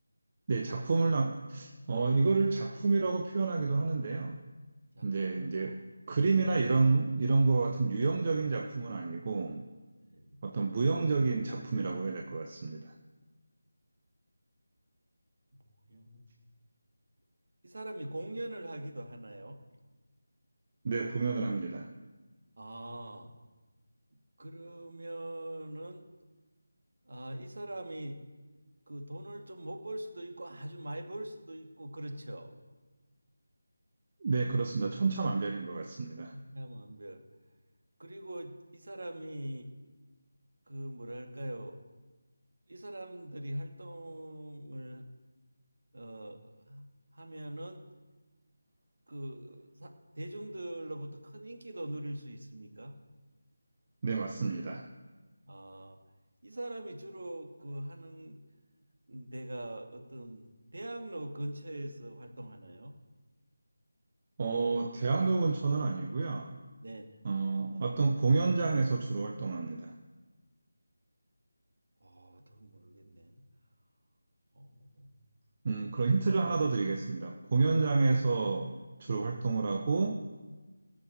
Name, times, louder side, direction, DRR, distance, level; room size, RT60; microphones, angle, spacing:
voice 1, 0.5-4.4 5.0-9.6 10.4-12.9 20.8-21.9 34.2-36.3 54.0-54.9 64.4-66.5 67.2-69.9 75.6-80.2, right 3 dB, 35° right, 2 dB, 0.9 m, -29 dB
voice 2, 5.4-5.8 10.1-10.4 15.9-16.3 17.6-19.6 22.6-23.3 24.4-26.1 27.0-28.2 28.9-32.5 36.3-37.2 38.0-39.7 40.7-41.8 42.7-45.0 45.9-46.4 46.7-46.9 47.1-47.8 49.1-52.9 55.5-56.0 56.4-58.4 59.1-60.5 60.7-63.0 66.8-67.1 72.0-73.4 74.5-75.1 79.1-79.3, right 1 dB, 55° right, 4 dB, 2.3 m, -42 dB
17.0 x 7.4 x 6.2 m, 1.3 s
figure-of-eight pair, 160°, 0 cm